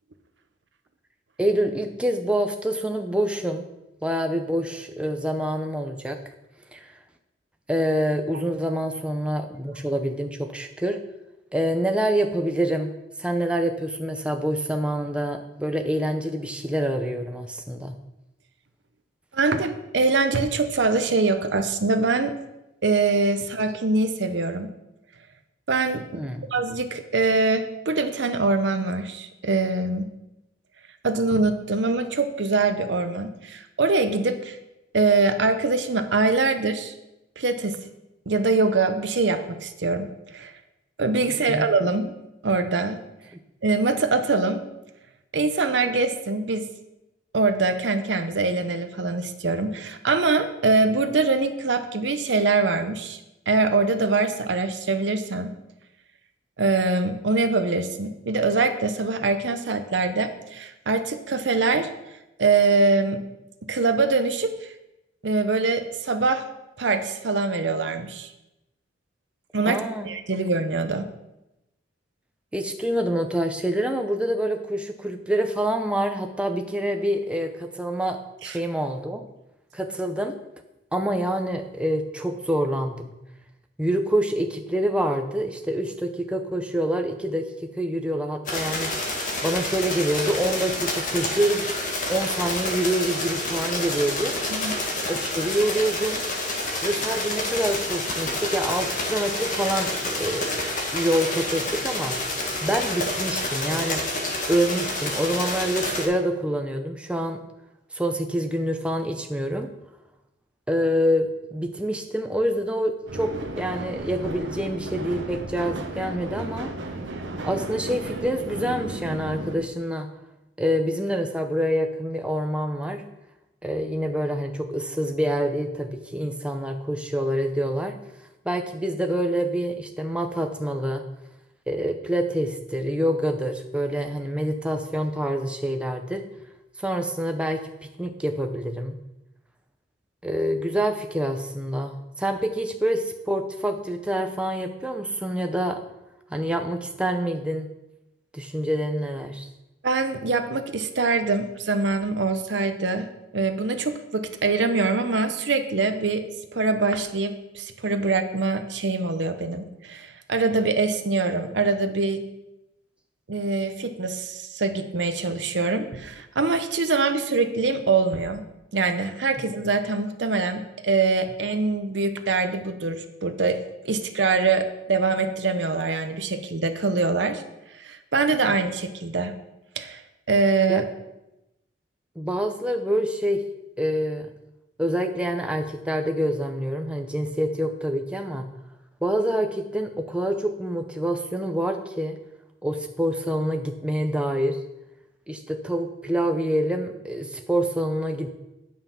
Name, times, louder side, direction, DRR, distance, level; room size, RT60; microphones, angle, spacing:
voice 1, 1.4-3.7 4.0-6.2 6.7-6.9 7.7-11.0 11.5-12.9 13.2-17.9 26.1-26.5 41.5-41.6 69.7-70.1 72.5-79.2 79.7-80.3 80.9-83.1 83.8-88.9 89.4-91.7 92.1-94.3 95.1-96.2 96.8-99.9 100.2-100.5 100.9-102.2 102.6-104.0 104.5-107.4 107.9-109.7 110.7-116.7 117.4-120.1 120.6-123.1 123.6-128.0 128.5-131.0 131.7-136.2 136.8-137.6 138.0-139.0 140.2-145.8 146.3-147.7 148.3-149.5 180.7-180.8 182.2-183.4 183.8-184.3 184.8-188.5 189.0-192.2 192.6-194.6 195.3-198.3, equal, 5° right, 5 dB, 0.6 m, -26 dB
voice 2, 19.3-22.3 22.8-24.7 25.7-26.2 26.5-30.1 31.0-34.6 34.9-36.9 37.4-37.8 38.3-40.5 41.0-42.1 42.4-43.0 43.6-44.6 45.3-46.7 47.3-53.2 53.5-55.6 56.6-61.9 62.4-63.2 63.6-64.7 65.2-66.5 66.8-68.3 69.5-71.1 78.4-78.6 94.5-94.7 149.8-162.2 163.3-168.5 168.7-177.4 177.7-179.3 179.8-180.0 180.3-180.8, right 3 dB, 75° right, 9 dB, 0.8 m, -23 dB
sound 1, 88.4-106.1, left 1 dB, 45° left, 1.7 m, -28 dB
sound 2, 113.1-119.5, right 2 dB, 90° right, 1.1 m, -34 dB
9.5 x 5.6 x 5.7 m, 0.93 s
head